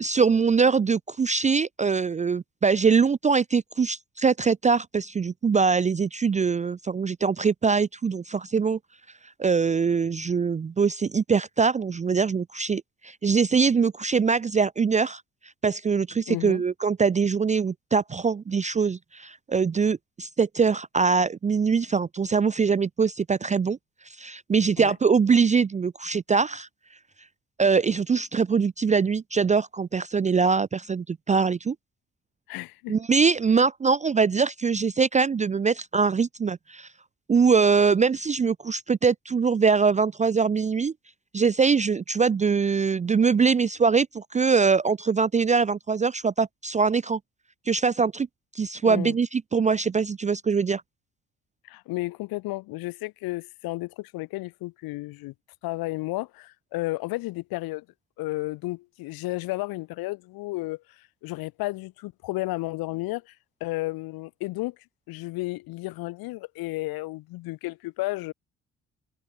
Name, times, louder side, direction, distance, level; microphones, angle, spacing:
voice 1, 0.0-8.8 9.4-15.2 15.6-23.8 24.2-26.7 27.6-31.8 32.9-36.9 37.3-40.9 41.3-47.2 47.7-48.3 48.5-50.8, right 5 dB, 20° right, 0.6 m, -23 dB
voice 2, 16.3-16.6 24.8-24.9 32.5-32.9 48.8-49.2 51.6-55.3 55.6-57.8 58.2-63.3 63.6-64.7 65.1-68.3, left 20 dB, 60° left, 4.9 m, -32 dB
figure-of-eight pair, 50°, 39 cm